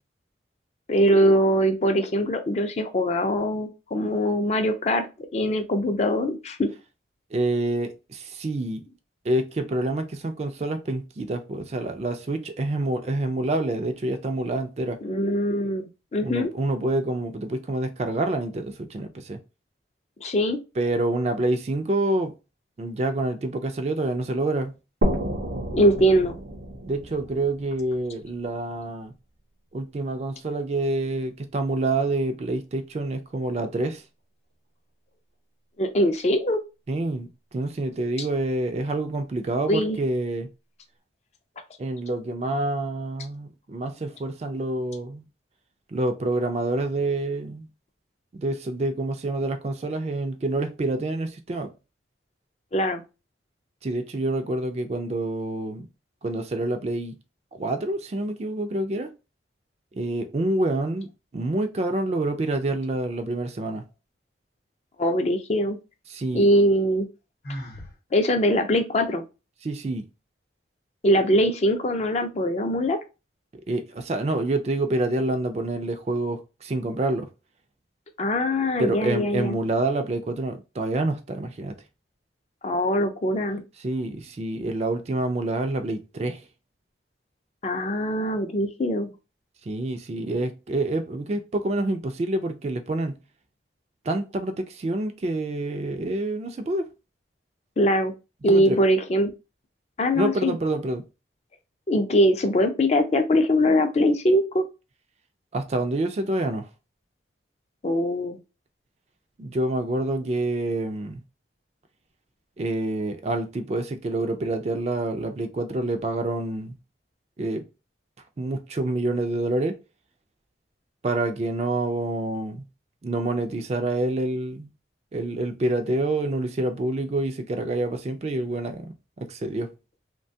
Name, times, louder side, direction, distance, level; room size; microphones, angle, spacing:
voice 1, 0.9-6.7 15.0-16.5 20.2-20.6 25.7-26.3 35.8-36.6 39.7-40.0 52.7-53.0 65.0-65.8 66.3-67.1 68.1-69.2 71.0-73.0 78.2-79.6 82.6-83.6 87.6-89.1 97.8-98.1 98.4-99.3 100.0-100.5 101.9-104.6 107.8-108.4, equal, 35° left, 0.4 m, -22 dB
voice 2, 7.3-8.8 9.2-15.0 16.2-19.4 20.8-22.3 22.8-24.7 26.8-29.1 29.7-34.0 36.9-40.5 41.8-45.2 45.9-47.7 48.3-51.7 53.8-55.9 56.2-57.2 57.5-59.1 59.9-61.1 61.3-63.8 66.1-66.5 69.6-70.0 73.7-77.3 78.8-81.8 83.8-86.4 89.7-93.2 94.1-96.9 98.5-98.8 100.1-101.0 105.5-106.7 109.4-111.2 112.6-116.7 117.4-117.7 118.4-119.8 121.0-122.6 123.0-124.7 125.1-129.7, right 2 dB, 35° right, 0.3 m, -27 dB
sound 1, 25.0-28.5, right 1 dB, 80° right, 0.7 m, -30 dB
Sigh, 67.4-68.0, equal, 50° left, 0.9 m, -35 dB
3.1 x 2.2 x 2.6 m
head